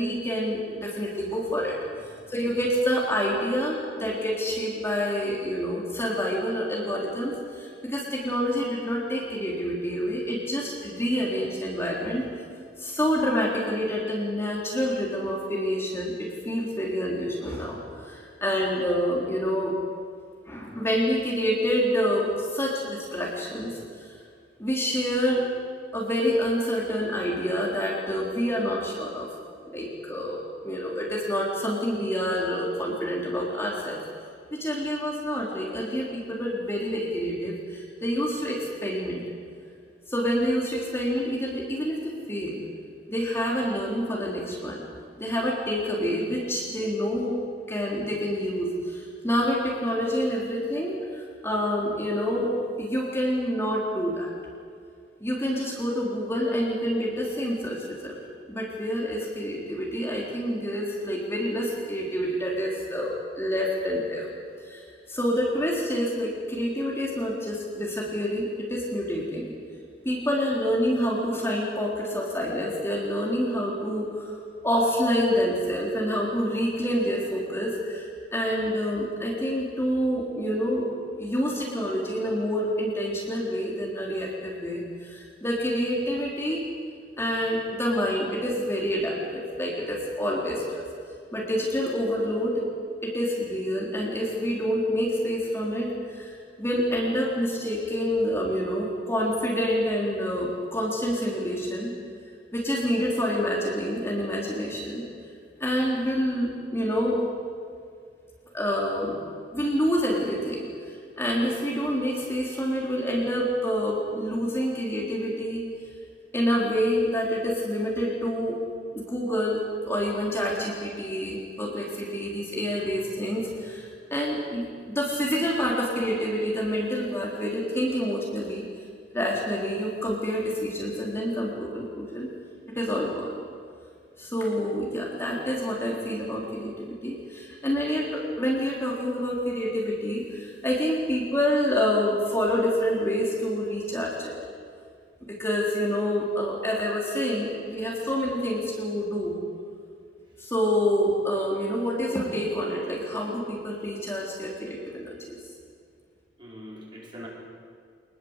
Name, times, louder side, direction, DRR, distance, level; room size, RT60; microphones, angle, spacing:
voice 1, 0.0-12.3 12.8-19.7 20.5-24.1 24.6-25.5 25.9-29.3 29.7-34.0 34.5-39.2 40.1-42.6 43.1-44.8 45.2-47.4 47.7-54.3 55.2-58.2 58.5-64.3 64.6-69.5 70.0-74.3 74.6-80.8 81.2-86.6 87.2-90.8 91.3-92.6 93.0-101.9 102.5-105.1 105.6-107.2 108.5-109.2 109.5-110.7 111.2-115.6 116.3-118.6 118.9-128.6 129.1-132.3 132.8-133.3 134.2-144.4 145.4-149.4 150.4-155.4, equal, 15° left, -4 dB, 3.9 m, -27 dB
voice 2, 1.9-2.3 12.0-12.2 156.4-157.3, equal, 25° right, -3 dB, 5.4 m, -44 dB
25.0 x 21.0 x 8.2 m, 2.2 s
head